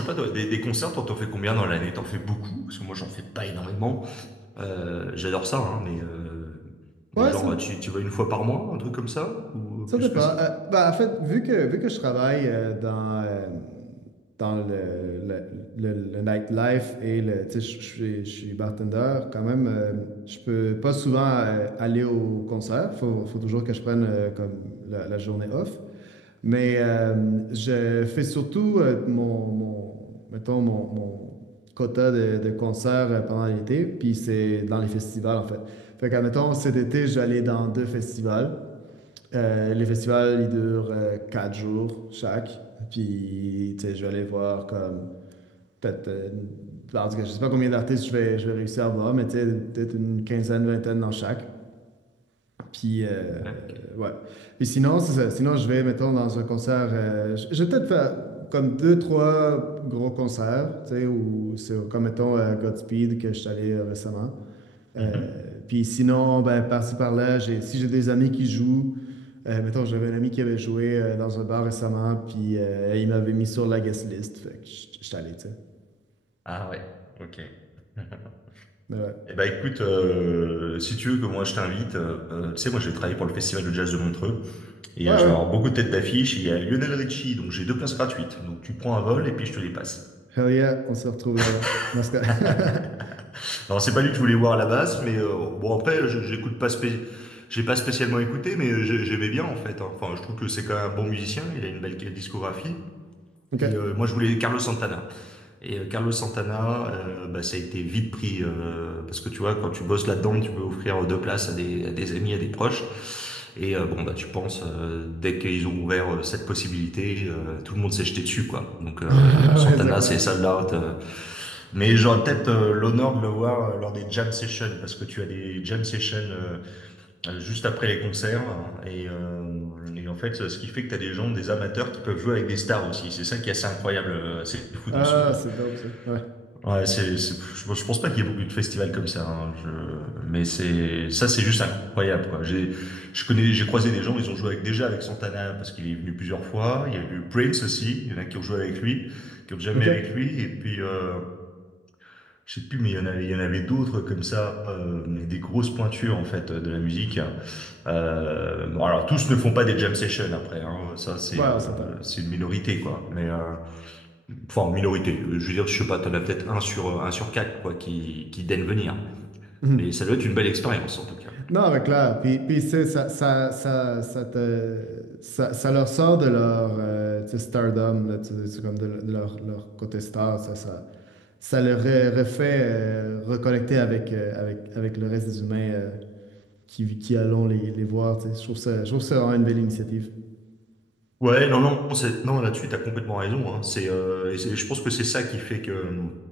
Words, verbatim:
Toi, toi, des, des concerts, toi, t'en fais combien dans l'année? T'en fais beaucoup? Parce que moi, j'en fais pas énormément. Euh, j'adore ça, hein, mais, euh, mais Ouais, ça, genre, tu, tu vas une fois par mois, un truc comme ça? Ou ça plus que dépend. ça? Euh, ben, en fait, vu que, vu que je travaille euh, dans, euh, dans le, le, le- le nightlife et le, tu sais, je je suis, je suis bartender, quand même, euh, je peux pas souvent euh, aller au concert. Faut, faut toujours que je prenne euh, comme la, la journée off. Mais euh, je fais surtout euh, mon, mon, mettons, mon, mon quota de, de concerts euh, pendant l'été, puis c'est dans les festivals, en fait. Fait que, mettons, cet été, je vais aller dans deux festivals. Euh, les festivals, ils durent euh, quatre jours chaque. Puis, tu sais, je vais aller voir comme peut-être, euh, en tout cas, je sais pas combien d'artistes je vais, je vais réussir à voir, mais tu sais, peut-être une quinzaine, vingtaine dans chaque. Puis, euh, Ouais. ouais. Puis sinon, c'est ça. Sinon, je vais, mettons, dans un concert. Euh, je je vais peut-être faire comme deux, trois gros concerts, tu sais, ou c'est comme, mettons, euh, Godspeed que je suis allé euh, récemment. Euh, Mhm. Puis sinon, ben, par-ci par-là, j'ai, si j'ai des amis qui jouent, euh, mettons, j'avais un ami qui avait joué euh, dans un bar récemment, puis euh, il m'avait mis sur la guest list, fait que je je suis allé, tu sais. Ah ouais, ok. Mais ouais. Eh ben écoute, euh, si tu veux que moi je t'invite, euh, euh, tu sais, moi j'ai travaillé pour le Festival de Jazz de Montreux et Ouais, euh, je vais ouais. avoir beaucoup de têtes d'affiche. Il y a Lionel Richie, donc j'ai deux places gratuites. Donc tu prends un vol et puis je te les passe. Hell yeah, on se retrouve là-bas. Dans ce cas. Alors c'est pas lui que je voulais voir à la base, mais euh, bon après je- j'écoute pas spé- j'ai pas spécialement écouté, mais j'ai- j'aimais bien en fait, hein. Enfin je trouve que c'est quand même un bon musicien, il a une belle discographie. OK. Et euh, moi je voulais Carlos Santana. Et euh, Carlos Santana, euh, bah, ça a été vite pris euh, parce que tu vois quand tu bosses là-dedans, tu peux offrir deux places à des, à des amis, à des proches. Et euh, bon bah tu penses euh, dès qu'ils ont ouvert euh, cette possibilité, euh, tout le monde s'est jeté dessus quoi. Donc euh, Ouais, Santana c'est exactement. sold out. euh, mais j'aurais peut-être euh, l'honneur de le voir euh, lors des jam sessions, parce que tu as des jam sessions euh, euh, juste après les concerts. Et, euh, et en fait, ce qui fait que tu as des gens, des amateurs qui peuvent jouer avec des stars aussi. C'est ça qui est assez incroyable, euh, assez fou dans ce. Ah, c'est dope ça. Ouais. Ouais, c'est, c'est- je, je pense pas qu'il y ait beaucoup de festivals comme ça, hein. Je- mais c'est, ça, c'est juste incroyable, quoi. J'ai, je connais, j'ai croisé des gens, ils ont joué avec, déjà avec Santana parce qu'il est venu plusieurs fois. Il y a eu Prince aussi. Il y en a qui ont joué avec lui, qui ont jamais OK. avec lui. Et puis, euh, je sais plus, mais il y en avait, il y en avait d'autres comme ça, euh, mais des grosses pointures en fait de la musique. Euh, bon, alors tous ne font pas des jam sessions après, hein. Ça c'est Ouais, on s'entend. euh, c'est une minorité quoi. Mais euh, enfin minorité. Je veux dire, je sais pas, t'en as peut-être un sur un sur quatre quoi qui qui daigne venir. Mais Mhm. ça doit être une belle expérience en tout cas. Non, mais clair. Puis, puis c'est- ça, ça, ça, ça, te, ça, ça leur sort de leur euh, tu sais, stardom, là, tu sais, c'est comme de, de leur, leur côté star. Ça, ça, ça leur re- refait euh, reconnecter avec, euh, avec, avec le reste des humains euh, qui, qui allons les, les voir. Tu sais. Je trouve ça, je trouve ça vraiment une belle initiative. Ouais, non, non, c'est- non, là-dessus, tu as complètement raison, hein. C'est, euh, et c'est- je pense que c'est ça qui fait que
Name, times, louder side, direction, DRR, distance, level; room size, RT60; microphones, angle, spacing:
voice 1, 0.0-4.3 4.6-6.7 7.2-10.4 53.4-53.6 65.0-65.3 76.5-76.8 77.2-77.5 78.0-78.2 79.3-90.0 91.4-92.0 92.3-92.6 93.3-102.8 103.6-126.9 127.2-135.4 135.8-136.1 136.6-151.2 152.0-164.0 164.3-169.0 169.7-171.3 191.2-196.1, equal, 5° left, 5 dB, 0.5 m, -26 dB
voice 2, 7.2-7.6 9.9-13.9 14.4-25.7 26.4-29.9 30.3-31.3 31.8-35.6 36.0-38.5 39.3-42.5 42.9-45.1 45.8-51.4 52.7-64.3 64.9-68.9 69.4-75.5 78.9-79.1 85.0-85.3 90.3-91.6 91.9-92.7 103.5-103.7 119.1-120.1 134.9-136.2 149.7-150.0 161.3-161.9 169.6-169.8 171.3-175.0 175.3-180.8 181.4-186.0 186.7-190.0, right 3 dB, 70° right, 12 dB, 0.4 m, -24 dB
9.8 x 8.0 x 3.2 m, 1.4 s
head